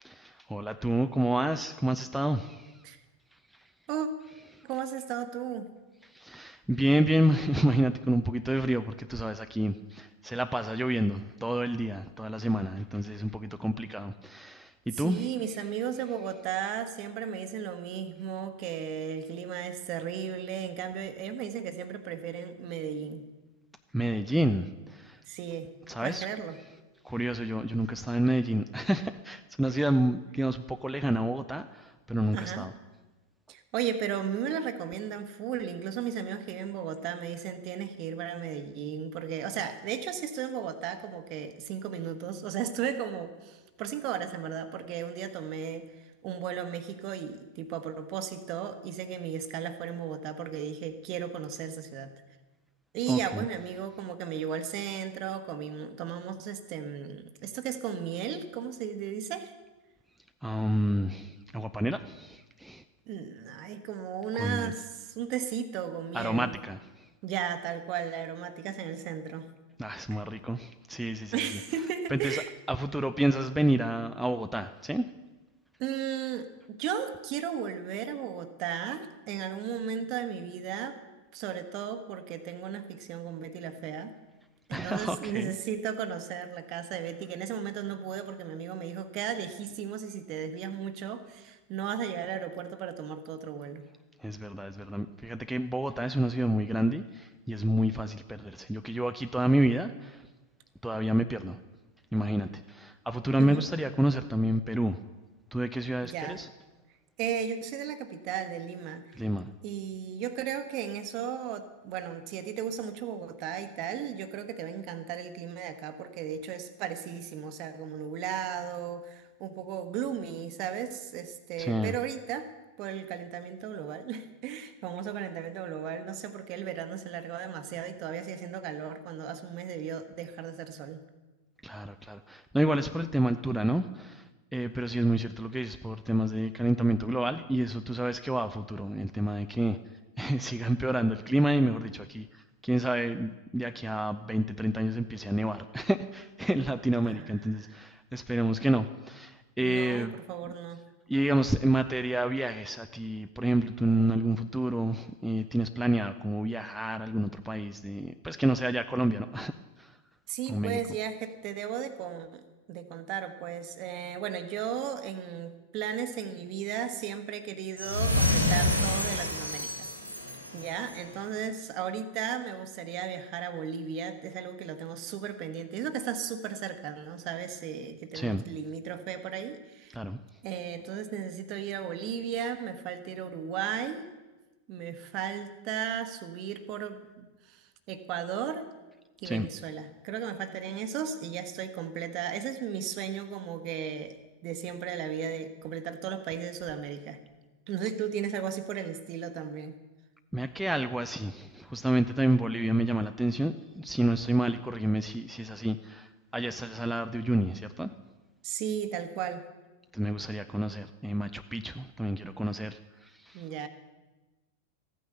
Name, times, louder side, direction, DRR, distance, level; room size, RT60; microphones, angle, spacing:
voice 1, 0.0-2.7 4.5-4.6 6.1-15.3 23.9-25.2 25.9-26.3 27.0-32.7 53.1-53.5 60.4-62.8 64.4-64.7 66.1-67.1 69.8-71.4 72.1-72.4 72.7-75.1 84.7-85.5 94.2-100.3 100.8-101.6 102.1-105.0 105.5-106.5 109.2-109.5 121.6-121.9 131.6-134.3 134.5-139.8 140.2-150.2 150.5-150.6 151.1-159.5 159.8-159.9 160.5-160.8 178.1-178.4 179.9-180.2 189.2-189.5 200.3-207.9 209.9-213.4, right 1 dB, 5° right, 7 dB, 0.4 m, -29 dB
voice 2, 4.6-5.7 14.9-23.3 25.3-25.7 26.0-26.6 32.3-32.7 33.5-52.1 52.9-59.5 63.1-66.6 67.2-69.5 70.1-70.2 71.3-72.5 75.8-81.0 81.3-84.2 84.7-93.9 103.4-103.7 106.0-106.4 107.2-109.0 109.6-122.5 122.8-131.0 147.1-147.4 149.6-150.8 160.3-180.0 180.4-184.1 184.7-188.7 189.2-194.2 194.4-197.2 197.7-199.8 208.4-209.4 213.3-213.7, right 8 dB, 40° right, 10 dB, 1.1 m, -35 dB
sound 1, 167.8-171.1, left 1 dB, 90° right, 2.3 m, -28 dB
14.5 x 9.3 x 6.8 m, 1.2 s
figure-of-eight pair, 90°, 0 cm